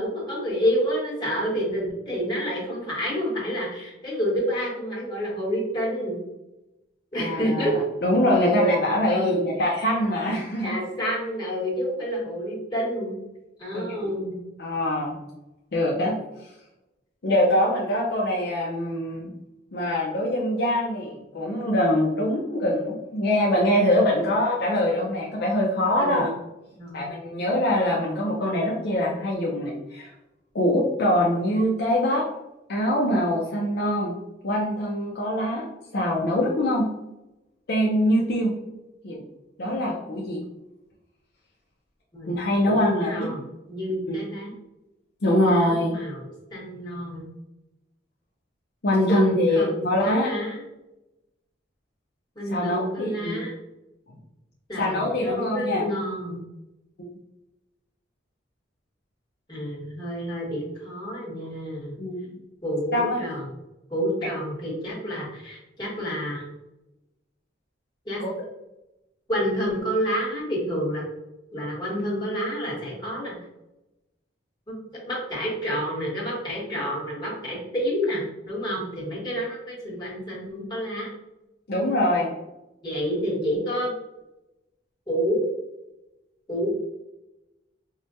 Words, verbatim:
Lúc mà có người yêu á, nó sợ thì mình thì nó lại không phải không phải là cái người thứ ba, không phải gọi là hồ ly tinh. À, đúng rồi, người ta lại bảo là cái gì Ừ, là trà xanh mà. trà xanh, ừ, chứ không phải là hồ ly tinh đó. Ờ, được đó. Nhờ có mình có câu này um, mà đối dân gian thì cũng gần đúng gần đúng. Nghe mà nghe thử bạn có trả lời được không nè, có vẻ hơi khó đó. Ừ Tại rồi. mình nhớ ra là mình có một câu này rất chi là hay dùng này: củ tròn như cái bát, áo màu xanh non, quanh thân có lá, xào nấu rất ngon, tên như tiêu. Thì đó là củ gì? Mình hay nấu Củ ăn là biết. tròn như Ừ. cái bát, Đúng áo rồi. màu xanh non, Quanh thân quanh thì thân có có lá. lá, quanh Xào nấu thân có thì lá, xào nấu xào thì rất nấu ngon rất nha. ngon. À, hơi hơi bị khó nha. Ừ. Củ Xong á. tròn, củ tròn thì chắc là chắc là chắc Cố. quanh thân có lá thì thường là là quanh thân có lá là sẽ có là bắp, bắp cải tròn nè, cái bắp cải tròn nè, bắp cải tím nè, đúng không? Thì mấy cái đó nó có xung quanh thân có lá. Đúng rồi. Vậy thì chỉ có củ củ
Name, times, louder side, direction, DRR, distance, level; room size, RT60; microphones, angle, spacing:
voice 1, 0.0-6.2 7.1-7.8 8.3-8.7 9.1-10.3 10.6-13.1 13.6-14.4 26.0-26.2 26.8-27.1 42.1-42.4 42.7-42.8 43.1-43.4 43.7-44.5 45.5-47.3 49.1-50.6 52.3-53.5 54.7-56.4 59.5-62.0 62.6-63.5 63.9-66.4 68.0-68.2 69.3-71.0 71.5-73.4 74.7-74.8 75.1-81.1 82.8-83.9 85.1-85.4 86.5-86.8, equal, 25° left, -6 dB, 1.3 m, -29 dB
voice 2, 7.1-10.7 13.7-14.1 14.6-15.2 15.7-16.2 17.2-19.3 19.7-26.3 26.9-30.1 30.5-32.3 32.7-34.1 34.4-35.7 35.9-36.9 37.7-38.5 39.0-39.2 39.6-40.4 42.3-43.3 44.1-44.2 45.2-46.0 48.8-50.3 52.5-53.4 54.8-55.9 57.0-57.1 62.0-62.4 62.9-63.2 68.2-68.3 81.7-82.3, left 1 dB, 55° left, -3 dB, 0.5 m, -23 dB
4.8 x 2.2 x 2.6 m, 0.95 s
head